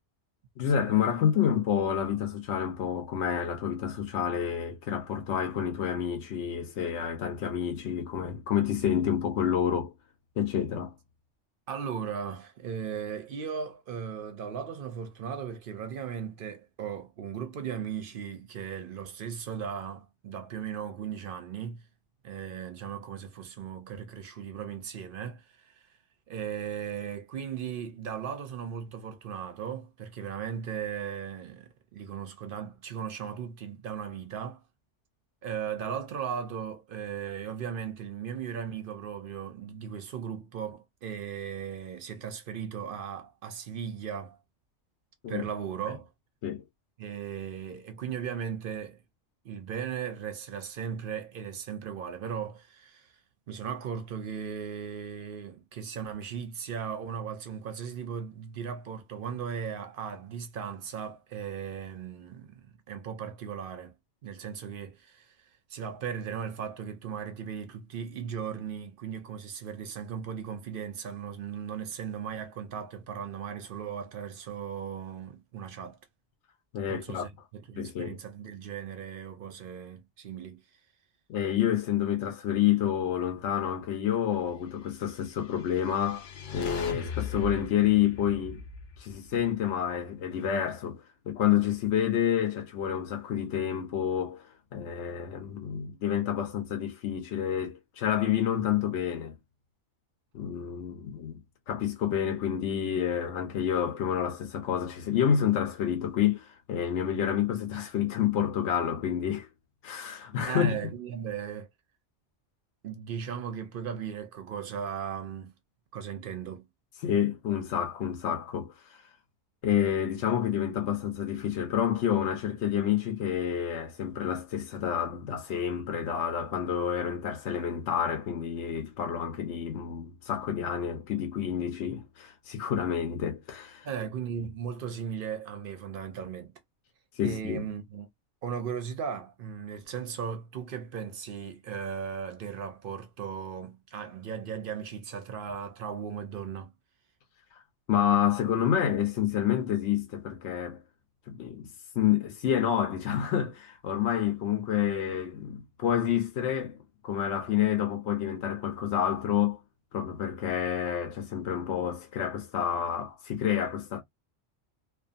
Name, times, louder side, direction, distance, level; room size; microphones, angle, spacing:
voice 1, 0.6-9.9 10.4-10.9 45.2-45.4 45.9-46.0 46.4-46.6 76.7-77.2 77.8-78.2 81.3-88.6 89.0-99.4 100.3-101.4 101.7-109.5 109.8-110.8 117.0-119.0 119.6-133.9 137.2-137.7 147.5-147.6 147.9-150.8 151.3-151.7 151.9-156.8 157.0-159.6 159.9-164.0, left 9 dB, 75° left, 1.0 m, -29 dB
voice 2, 11.7-21.8 22.2-25.8 26.3-34.6 35.4-44.4 45.3-46.1 47.0-49.0 49.4-53.1 53.5-63.9 64.2-65.3 65.7-76.0 76.9-80.6 110.5-111.7 112.8-115.5 115.9-116.7 133.8-136.5 137.2-138.1 138.4-146.7, right 7 dB, 60° right, 0.7 m, -37 dB
sound 1, 85.5-89.8, left 4 dB, 55° left, 0.6 m, -39 dB
2.5 x 2.4 x 2.4 m
omnidirectional pair, 1.2 m